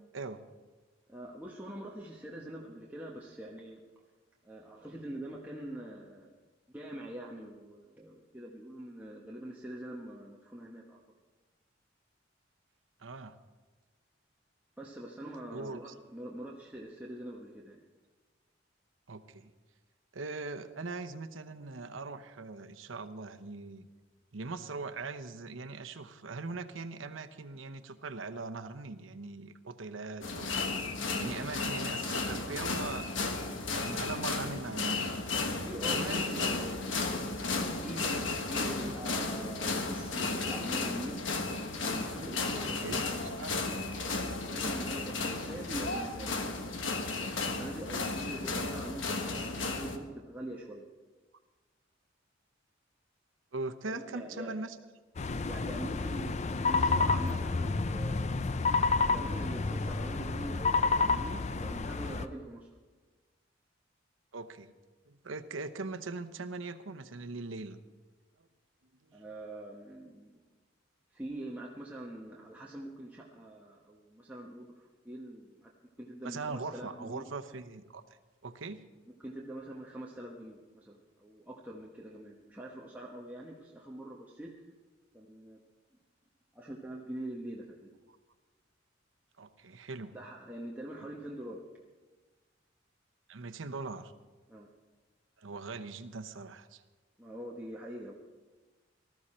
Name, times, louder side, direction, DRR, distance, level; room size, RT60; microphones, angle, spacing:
voice 1, 1.1-3.8 4.4-6.3 6.7-11.0 14.8-17.8 35.6-37.0 37.5-41.3 41.8-43.5 44.5-46.9 47.4-50.9 53.9-54.6 55.5-58.6 59.1-62.7 69.1-70.4 71.1-75.7 76.0-77.2 79.2-84.5 85.1-85.6 86.5-87.9 90.1-91.6 94.5-94.7 97.2-98.1, right 1 dB, 10° right, -3 dB, 1.2 m, -44 dB
voice 2, 13.0-13.4 15.5-15.9 19.1-19.5 20.1-23.8 24.3-30.7 31.2-33.1 33.7-35.0 35.8-36.7 42.7-43.1 43.4-43.7 53.5-54.8 64.3-64.7 65.1-67.8 69.1-69.2 76.2-78.0 78.4-78.8 89.4-90.1 93.3-94.1 95.4-96.8, right 3 dB, 85° right, 8 dB, 0.9 m, -41 dB
sound 1, 30.2-50.0, left 3 dB, 70° left, 1.4 m, -34 dB
sound 2, 55.2-62.2, left 3 dB, 35° left, 0.5 m, -30 dB
19.0 x 13.5 x 4.4 m, 1.3 s
head